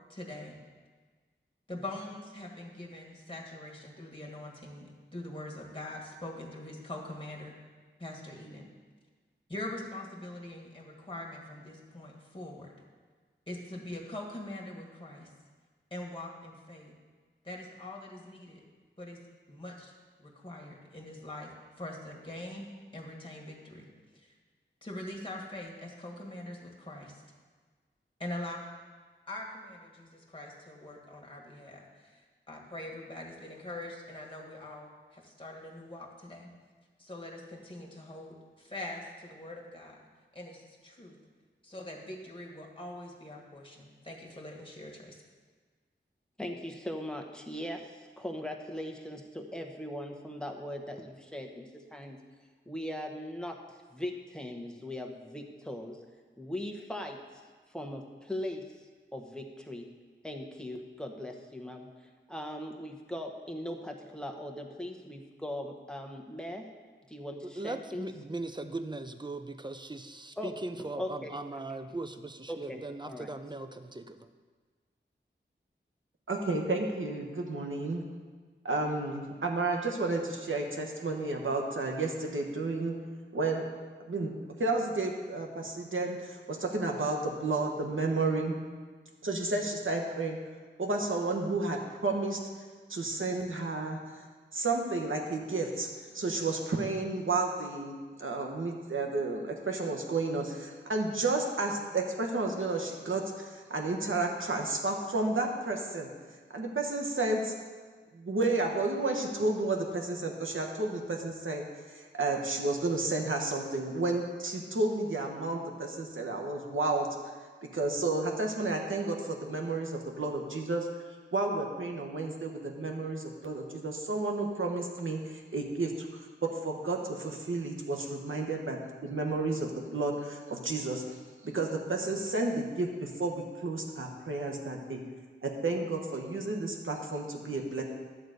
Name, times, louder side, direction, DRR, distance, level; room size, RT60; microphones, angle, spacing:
voice 1, 0.1-0.6 1.7-7.6 8.0-8.7 9.5-12.7 13.5-15.3 15.9-16.9 17.4-18.6 19.0-19.2 19.5-19.9 20.2-22.7 22.9-23.9 24.1-24.3 24.8-27.2 28.2-28.7 29.3-36.5 37.0-40.0 40.3-41.2 41.6-45.2, left 1 dB, 25° left, -1 dB, 1.7 m, -43 dB
voice 2, 46.4-52.2 52.7-56.0 56.4-57.4 57.7-59.9 60.2-66.7 67.1-68.1 70.4-70.5 71.0-71.3 72.5-73.3, left 1 dB, 5° left, 3 dB, 1.0 m, -40 dB
voice 3, 67.4-74.3, right 2 dB, 20° right, 8 dB, 0.6 m, -39 dB
voice 4, 76.3-78.0 78.6-82.9 83.3-83.7 84.1-88.5 89.2-90.4 90.8-92.4 92.9-94.0 94.5-95.9 96.1-106.1 106.5-107.5 108.1-111.6 111.9-117.1 117.7-120.9 121.3-131.0 131.4-135.0 135.4-137.8, right 2 dB, 85° right, 1 dB, 1.2 m, -32 dB
11.0 x 4.0 x 7.8 m, 1.5 s
wide cardioid pair, 65°, 20 cm